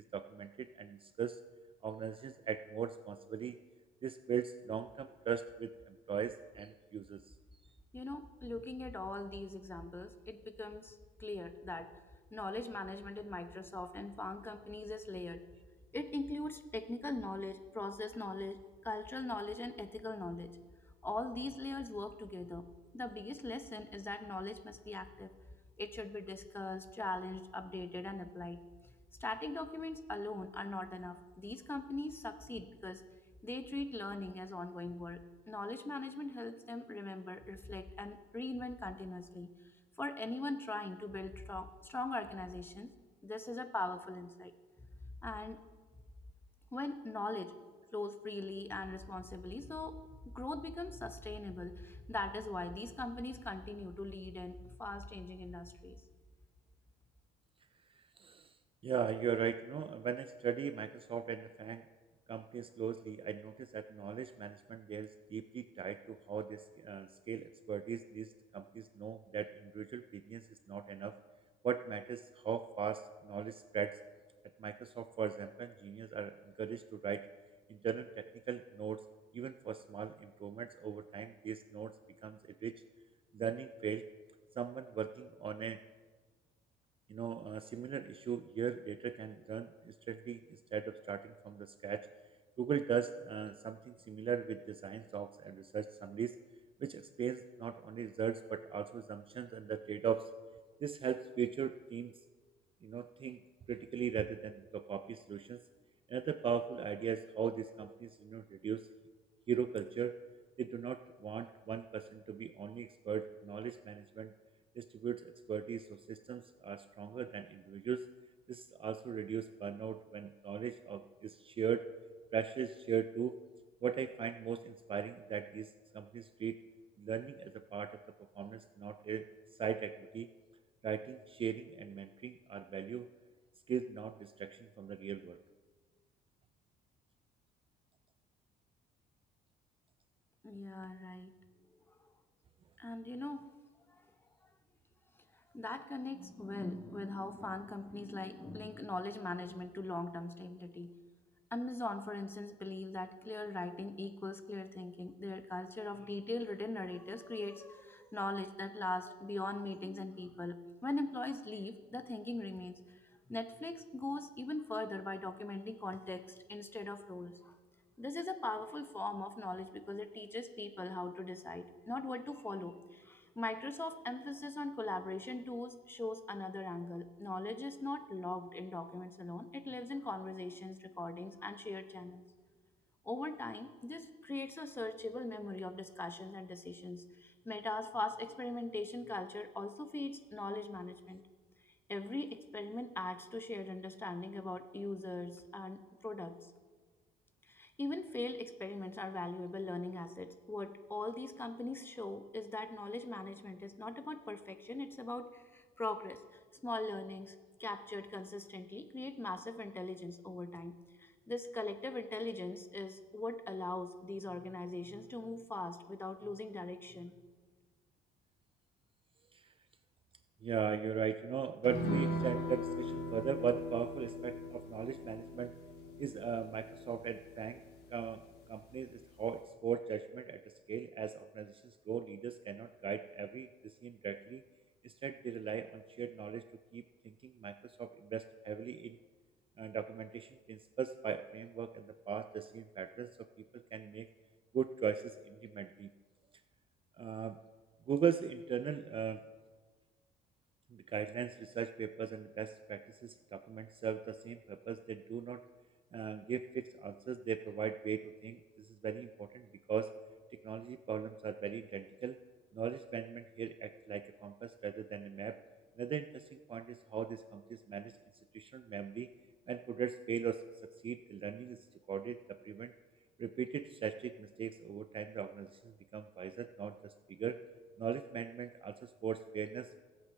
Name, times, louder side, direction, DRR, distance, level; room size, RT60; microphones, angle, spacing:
voice 1, 0.0-1.4 1.8-3.6 4.0-7.3 58.2-58.5 58.8-61.8 62.3-71.2 71.6-74.0 74.6-77.3 77.7-79.0 79.3-81.9 82.2-82.8 83.3-84.1 84.6-85.8 87.1-92.1 92.6-96.4 96.8-100.3 100.8-102.1 102.8-103.4 103.7-105.6 106.1-108.9 109.5-110.2 110.6-114.3 114.8-118.1 118.5-121.9 122.3-123.4 123.8-125.7 125.9-126.6 127.0-128.0 128.4-129.3 129.6-130.3 130.8-133.1 133.7-135.4 219.3-219.4 220.4-225.5 226.0-227.6 227.9-228.2 228.5-231.6 231.9-234.4 234.8-236.4 236.7-239.0 239.6-243.3 243.5-244.1 244.5-245.9 247.0-247.4 247.9-249.2 250.7-255.5 255.9-259.9 260.3-262.2 262.5-265.4 265.8-267.9 268.3-269.1 269.5-270.4 270.8-272.7 273.2-277.4 277.8-279.8, right 7 dB, 30° right, 12 dB, 0.4 m, -39 dB
voice 2, 7.9-11.9 12.3-15.4 15.9-20.5 21.0-22.6 22.9-25.3 25.8-28.6 28.8-28.9 29.2-33.0 33.4-35.2 35.5-39.5 40.0-42.9 43.2-44.5 45.2-45.6 46.7-47.6 47.9-56.0 140.4-141.3 142.8-143.5 143.9-144.0 145.5-150.9 151.5-160.6 160.8-167.6 168.0-182.2 183.0-191.2 191.9-196.5 197.5-206.2 206.6-210.7 211.0-217.1, left 2 dB, 15° left, 9 dB, 0.8 m, -41 dB
sound 1, 221.6-228.4 228.7-228.8 229.2-229.3, left 1 dB, 80° left, 2.6 m, -40 dB
20.5 x 8.1 x 3.3 m, 1.4 s
cardioid pair, 110°, 17 cm